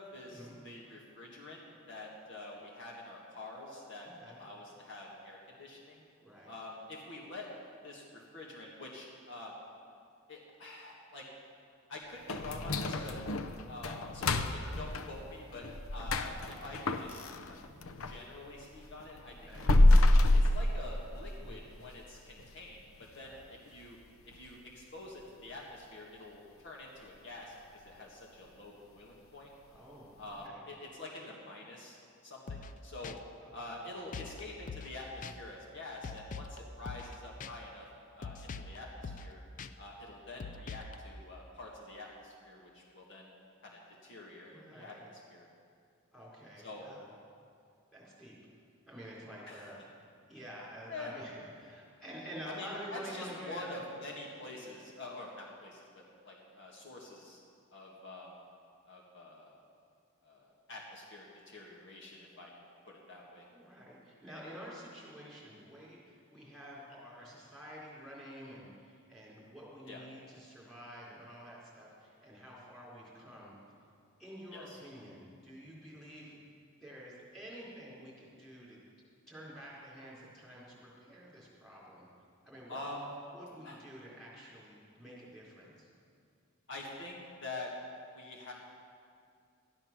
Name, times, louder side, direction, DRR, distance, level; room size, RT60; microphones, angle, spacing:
voice 1, 0.0-1.6 1.9-6.1 6.5-7.5 7.8-9.6 10.3-11.2 11.9-13.2 13.7-17.2 17.5-17.6 18.1-19.5 19.9-20.0 20.3-22.8 23.2-23.4 23.7-24.0 24.3-29.5 30.2-33.2 33.5-37.9 38.1-39.4 39.8-43.3 43.6-45.0 45.3-45.5 46.6-46.8 49.5-49.7 50.9-51.1 52.5-57.4 57.7-58.3 58.9-59.6 60.2-62.5 62.9-63.5 69.9-70.0 74.5-74.8 82.7-83.1 83.6-83.8 86.7-87.7 88.1-88.5, left 2 dB, 60° left, -3 dB, 1.9 m, -46 dB
voice 2, 4.0-4.4 6.2-6.5 19.5-19.7 21.4-21.6 23.2-23.4 29.7-30.1 30.4-30.6 33.4-33.8 44.4-45.1 46.1-47.1 47.9-48.4 48.9-49.8 50.3-53.7 63.5-73.6 74.2-76.4 76.8-78.8 79.3-82.1 82.4-82.8 83.3-85.9, equal, ahead, -7 dB, 3.9 m, -49 dB
sound 1, 12.3-18.2 18.6-21.4 21.8-21.9 22.4-22.5 23.0-23.3 23.7-23.8 24.3-24.4, left 1 dB, 85° left, 0.7 m, -28 dB
sound 2, 32.5-32.7 33.0-33.2 34.1-34.4 34.7-35.0 35.2-35.3 36.0-36.6 36.8-37.1 37.4-37.5 38.2-38.8 39.0-39.3 39.6-39.7 40.4-40.9, left 4 dB, 40° left, 0.4 m, -43 dB
13.0 x 11.0 x 6.0 m, 2.4 s
head